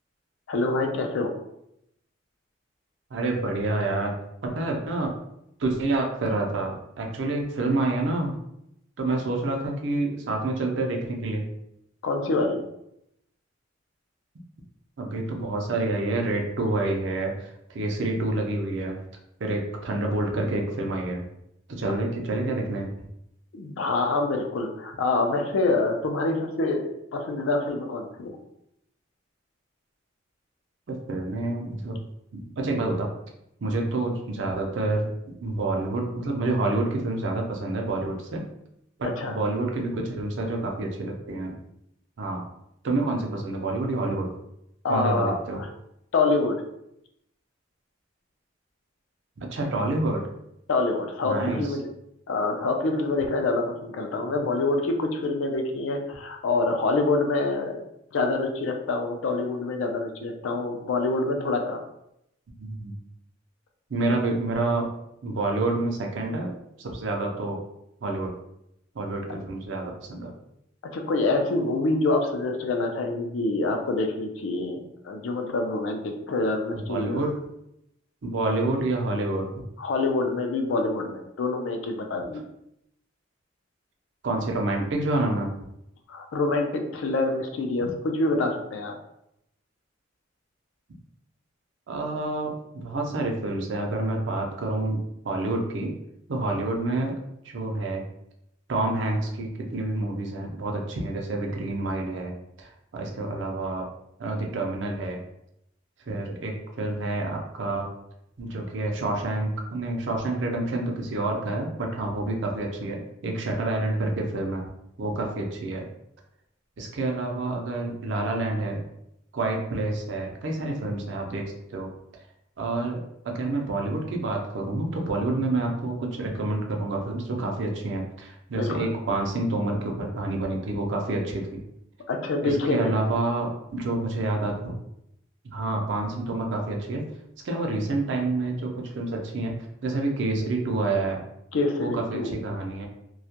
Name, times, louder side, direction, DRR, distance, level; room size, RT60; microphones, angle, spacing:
voice 1, 0.5-1.3 12.0-12.6 23.5-28.4 39.0-39.4 44.8-45.7 46.1-46.6 50.7-51.9 52.3-57.8 58.1-61.8 70.8-77.2 79.8-82.4 86.1-89.0 128.5-128.9 132.1-133.1 141.5-142.3, left 3 dB, 90° left, 4 dB, 0.4 m, -26 dB
voice 2, 3.1-4.1 4.4-5.1 5.6-8.3 9.0-11.5 15.0-19.0 19.4-21.2 21.7-22.9 30.9-32.0 32.3-33.1 33.6-35.1 35.4-38.4 39.0-41.6 42.2-42.4 42.8-44.3 44.9-45.6 49.4-50.3 51.2-51.6 62.6-63.0 63.9-64.9 65.2-66.5 66.8-67.6 68.0-68.3 68.9-70.3 76.7-77.3 78.2-79.5 84.2-85.5 87.8-87.9 91.9-95.9 96.3-97.1 97.5-98.0 98.7-102.3 102.6-103.9 104.2-105.2 106.1-107.9 108.4-114.7 115.0-115.8 116.8-118.8 119.3-121.4 121.7-121.9 122.6-123.0 123.2-131.6 132.4-134.7 135.4-137.0 137.4-139.5 139.8-141.2 141.8-142.9, right 2 dB, 65° right, 1 dB, 0.5 m, -28 dB
2.3 x 2.1 x 2.7 m, 0.79 s
head